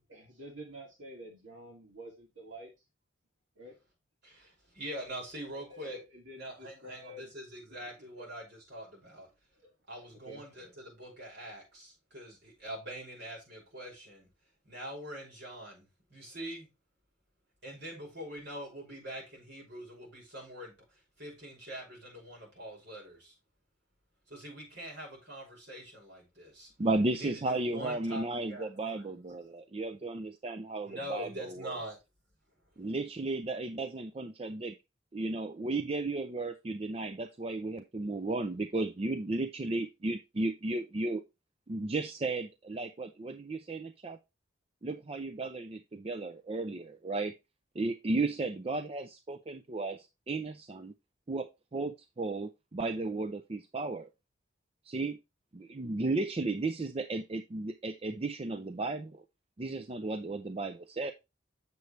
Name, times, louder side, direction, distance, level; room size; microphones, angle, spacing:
voice 1, 0.1-2.7 3.6-3.8 5.6-7.3 7.8-7.9 8.2-8.3 9.6-9.7 10.2-10.7, right 1 dB, 80° right, 2.4 m, -49 dB
voice 2, 4.2-6.0 6.4-9.3 9.9-14.3 14.7-16.7 17.6-23.3 24.3-26.7 27.1-29.0 30.8-32.0, right 1 dB, 55° right, 5.6 m, -44 dB
voice 3, 26.8-31.7 32.8-34.8 35.1-41.2 41.7-44.2 44.8-47.3 47.8-50.9 51.3-54.1 54.8-55.2 55.5-59.2 59.6-61.1, right 2 dB, 30° right, 0.4 m, -34 dB
8.0 x 6.9 x 3.2 m
head